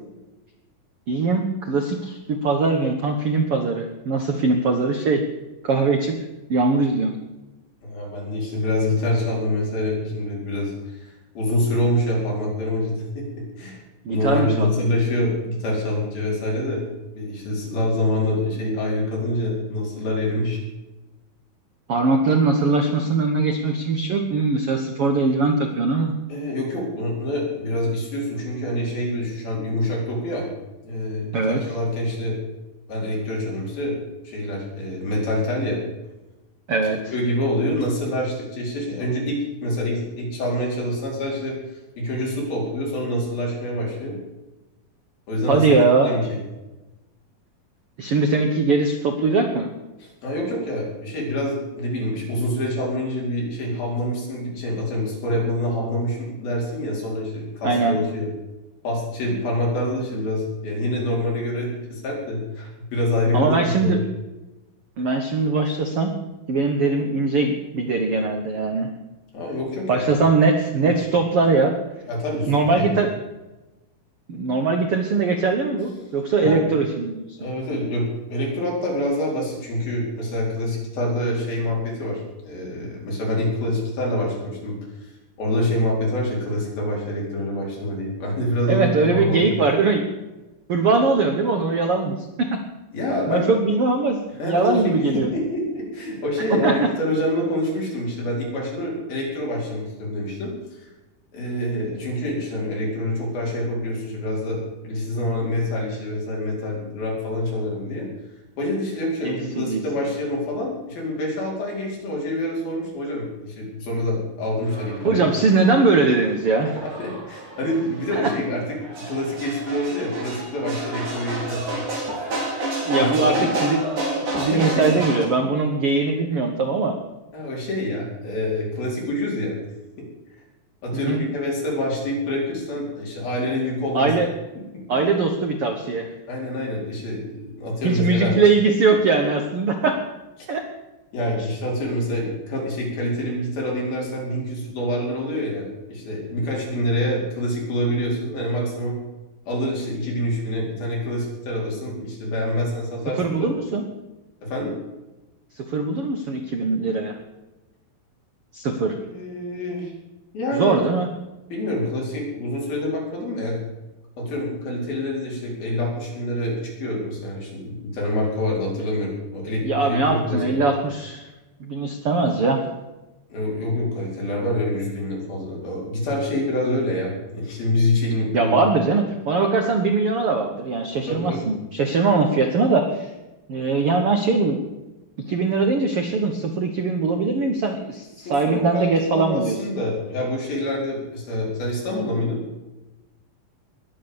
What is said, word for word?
İyiyim. Klasik bir pazar günü. Tam film pazarı. Nasıl film pazarı? Şey, kahve içip yağmur izliyorum. Ya ben de işte biraz gitar çaldım vesaire. Şimdi biraz uzun süre olmuş ya, parmaklarım acıdı. Gitar mı Normalde çaldın? nasırlaşıyor gitar çalınca vesaire de. Bir işte sınav zamanı şey ayrı kalınca nasırlar erimiş. Parmakların nasırlaşmasının önüne geçmek için bir şey yok mu? Mesela sporda eldiven takıyorsun ama. Ee, yok yok, bunu da biraz istiyorsun çünkü hani şey gibi düşün, şu an yumuşak doku ya, e, gitar Evet. çalarken işte ben elektro çalıyorum, işte şeyler e, metal tel ya, çekiyor Evet. gibi oluyor. Nasırlaştıkça işte şey, önce ilk mesela ilk, ilk çalmaya çalışsan sadece ilk önce su topluyor, sonra nasırlaşmaya başlıyor. O yüzden Hadi ısınmak da ya. iyi. Şimdi seninki gerisi toplayacak mı? Ha, yok yok ya, şey biraz ne bileyim işte uzun süre çalmayınca bir şey hamlamışsın gibi, şey atıyorum spor yapmadığında hamlamışım dersin ya, sonra işte kaslar Aynen. alışıyor. Bas, şey, parmaklarda da işte biraz yani yine normale göre sert de biraz ayrı Ama ben kalınca şey oluyor. şimdi ben şimdi başlasam ki benim derim ince bir deri genelde yani. Ha, yok yok ya. Başlasam net net stoplar ya. Ya tabii Normal stoplar. gitar normal gitar için de geçerli mi bu? Yoksa Ha, elektro için mi diyorsun? evet evet, yok. Elektro hatta biraz daha basit çünkü mesela klasik gitarda şey muhabbeti var. Ee, mesela ben ilk klasik gitarla başlamıştım. Orada şey muhabbeti var işte, klasikle başla elektroyla başlama diye. Ben de biraz Evet, ondan öyle bir geyik muhabbet. var değil mi? Kurbanı oluyor değil mi? Onu yalan mı? Ya Ben ben çok bilmem ama evet yalan gibi geliyor. o şey ya, ben gitar hocamla konuşmuştum işte, ben ilk başta elektro başlamak istiyorum demiştim. Ee, çünkü işte hani elektroyu çok daha şey yapabiliyorsun, işte biraz da lise zamanı metal işte vesaire, metal rock falan çalarım diye. Hoca da işte yok işte klasikle A C/D C. başlayalım falan. Şöyle bir beş altı ay geçti, hocaya bir ara sormuştum, hocam işte sonra da aldım işte hani Hocam klasik. siz neden böyle dediniz ya? Yani, hani bir de o şey artık klasik eski oldu ya, klasikle başladı elektroya gidiyor falan. Ya bu artık sizin sizin inside'e giriyor. Ben bunun geyiğini bilmiyorum tam ama. Ha, o şey ya, e, klasik ucuz ya. Hı Atıyorum hı. bir hevesle başlayıp bırakırsan işte ailene yük olmaz. Aile aile dostu bir tavsiye. Aynen aynen, işte atıyorum Hiç mesela, müzikle ilgisi yok yani aslında. ya işte atıyorum mesela ka- şey, kaliteli bir gitar alayım dersen bin küsur dolarlar oluyor ya, işte birkaç bin liraya klasik bulabiliyorsun. Yani maksimum alır işte iki bin üç bine bir tane klasik gitar alırsın, işte beğenmezsen Sıfır satarsın da. bulur musun? Efendim? Sıfır bulur musun iki bin liraya? Sıfır. Ee, yani Zor değil mi? bilmiyorum, klasik uzun süredir bakmadım da yani atıyorum kalitelileri de işte elli altmış bin liraya çıkıyor mesela, işte bir tane marka vardı hatırlamıyorum. O ele- Ya abi ne elektro yaptın? klasik. elli altmış bin istemez ya. Yok yok, yok, kaliteler var ya yüz binden fazla. O gitar şeyi biraz öyle ya. İşte müziğin Ya vardır canım. Ona bakarsan bir milyona da vardır. Yani tabii tabii. şaşırmazsın. Şaşırmam onun fiyatına da. Ee, yani ben şey dedim. iki bin lira deyince şaşırdım. Sıfır iki bin bulabilir miyim? Sen Sıfır sahibinden de gez belki falan mı diyorsun? bulamazsın da ya, bu şeylerde mesela sen İstanbul'da mıydın?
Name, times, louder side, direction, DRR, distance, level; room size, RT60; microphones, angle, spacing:
voice 1, 1.1-5.2 5.6-6.2 6.5-7.2 14.0-14.7 21.9-26.1 31.3-31.6 36.7-37.1 45.5-46.2 48.0-49.7 57.6-58.0 63.3-64.0 65.0-66.1 66.5-68.9 69.9-71.7 72.5-73.1 74.3-77.4 88.7-90.1 90.7-92.6 93.3-95.3 96.6-96.9 109.2-109.8 115.0-116.8 118.2-118.3 122.8-123.8 124.3-127.0 130.9-131.2 133.9-134.3 134.9-136.1 137.8-140.0 140.5-140.6 153.2-153.8 155.6-157.2 158.5-159.0 160.5-161.1 169.6-171.3 171.6-172.6 178.3-183.1 183.5-184.6 185.3-189.6, right 3 dB, 75° right, 5 dB, 1.3 m, -21 dB
voice 2, 7.8-13.3 13.6-13.8 14.1-16.8 17.1-20.6 26.3-30.5 30.8-32.4 32.9-34.0 34.2-35.8 36.9-44.2 45.3-45.7 46.0-46.3 50.0-58.3 58.8-64.0 69.3-70.1 70.8-71.1 72.1-73.0 74.3-74.4 76.4-76.7 77.4-84.8 85.4-89.5 92.9-93.5 94.4-100.5 101.3-108.1 108.6-115.2 116.6-118.8 119.1-121.8 122.9-123.5 124.4-125.0 127.3-129.6 130.8-134.1 136.3-138.3 141.1-149.0 149.5-153.5 154.4-154.7 159.1-159.9 160.3-160.8 161.5-163.6 164.2-170.6 173.3-178.6 181.1-181.5 188.3-192.4, left 1 dB, 65° left, -3 dB, 6.4 m, -26 dB
sound 1, 114.6-125.2, right 1 dB, 50° right, 5.2 m, -30 dB
21.0 x 8.0 x 7.0 m, 1.1 s
omnidirectional pair, 4.5 m